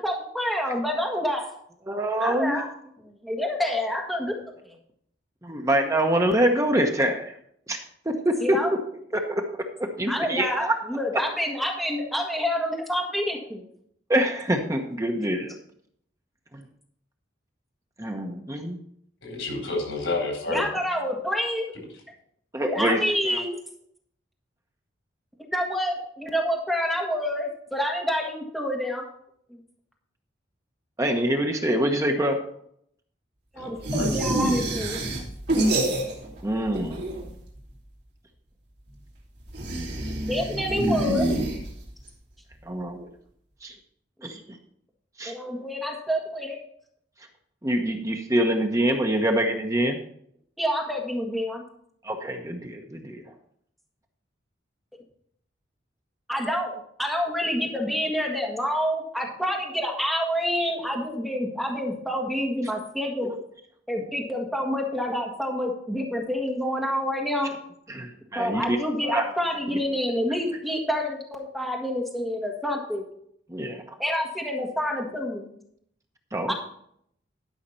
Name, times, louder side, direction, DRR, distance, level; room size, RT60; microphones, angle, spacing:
voice 1, 0.0-1.4 2.2-2.7 3.2-4.3 8.4-8.7 10.1-13.7 20.5-21.7 22.6-23.6 25.5-29.0 29.5-29.6 33.5-35.0 40.3-41.3 45.3-46.6 50.6-51.6 56.3-63.3 63.9-67.5 68.3-73.1 74.0-75.6 76.5-76.6, equal, ahead, 0 dB, 1.5 m, -28 dB
voice 2, 1.9-2.6 5.5-7.4 7.7-7.8 8.0-8.6 9.1-10.7 14.1-15.5 16.5-16.6 18.0-18.8 22.5-23.0 23.2-23.4 31.0-32.4 36.4-37.0 42.6-43.1 43.6-43.7 44.2-44.6 45.2-45.3 47.6-50.0 52.0-53.2 63.2-63.3 67.9-68.8 69.0-69.3 73.5-74.0 76.3-76.5, right 1 dB, 15° right, 3 dB, 1.0 m, -25 dB
voice 3, 19.2-20.7 33.6-34.1, left 3 dB, 80° left, 1 dB, 4.2 m, -30 dB
sound 1, 33.8-36.4 36.7-37.5 39.5-42.0, right 1 dB, 55° right, 2.8 m, -27 dB
12.0 x 5.7 x 5.5 m, 0.68 s
head